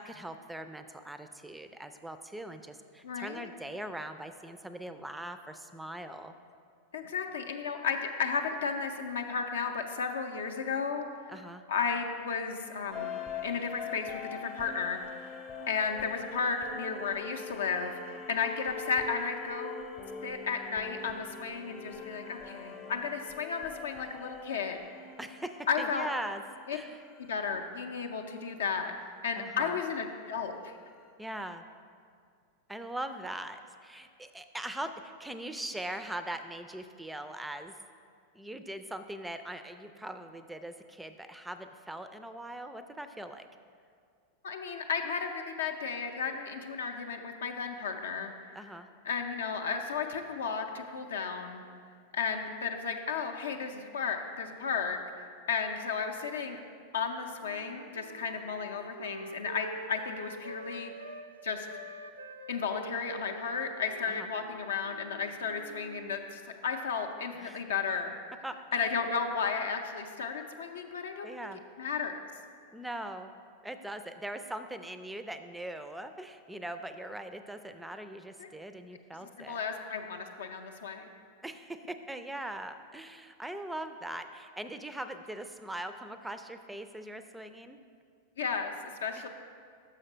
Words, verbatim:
could help their mental attitude as well too, and just turn their Right? day around by seeing somebody laugh or smile. Exactly, and, you know, I d I haven't done this in my park now, but several years ago, Uh-huh. I was, um, in a different space with a different partner, and there was a park near where I used to live, and I'd get upset, and I'd go sit at night on the swing and just be like, "Okay, I'm gonna swing on the swing like a little kid." I felt Yes. way better being able to do that, and I Uh-huh. was an adult. Yeah. I love that. I I how can you share how that made you feel as you did something that I you probably did as a kid but haven't felt in a while? What did that feel like? I mean, I'd had a really bad day. I'd gotten into an argument with my then partner, Uh-huh. and, you know, uh, so I took a walk to cool down, and then it was like, "Oh, hey, there's this park there's a park," and so I was sitting on the swing, just kind of mulling over things, and I I think it was purely just involuntary on my part. I started Uh-huh. walking around, and then I started swinging, and it's just I felt infinitely better, and I don't know why I actually started swinging, but I don't think Yeah. it matters. No, it doesn't. There was something in you that knew, you know, but you're right, it doesn't matter, you just did and you It's as felt simple it. as I wanna swing on the swing. Yeah, I love that. And did you have a did a smile come across your face as you were swinging? Yes, especially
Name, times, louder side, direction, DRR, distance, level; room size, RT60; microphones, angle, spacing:
voice 1, 0.0-6.3 11.3-11.6 25.2-26.4 26.7-27.0 29.4-29.8 31.2-31.7 32.7-37.7 38.3-43.5 48.5-48.9 64.1-64.3 67.4-67.6 68.4-68.9 71.2-71.6 72.7-73.3 73.6-79.6 81.4-87.8, right 1 dB, 5° right, 9 dB, 0.4 m, -41 dB
voice 2, 3.0-3.5 6.9-11.3 11.7-13.1 13.4-15.4 15.7-19.8 20.2-24.8 25.7-26.1 26.7-26.8 27.2-28.9 29.2-30.8 44.4-48.6 49.0-51.6 52.1-55.0 55.5-56.6 56.9-60.9 61.4-61.7 62.5-68.1 68.7-71.3 71.8-72.2 78.4-78.5 79.2-81.1 88.4-89.3, left 5 dB, 65° left, 4 dB, 0.5 m, -34 dB
sound 1, 12.9-27.0, left 5 dB, 35° left, 0.8 m, -43 dB
Wind instrument woodwind instrument, 57.4-61.3 61.7-66.0, right 2 dB, 75° right, 0.4 m, -46 dB
6.4 x 5.7 x 4.9 m, 2.2 s
figure-of-eight pair, 90°, 0 cm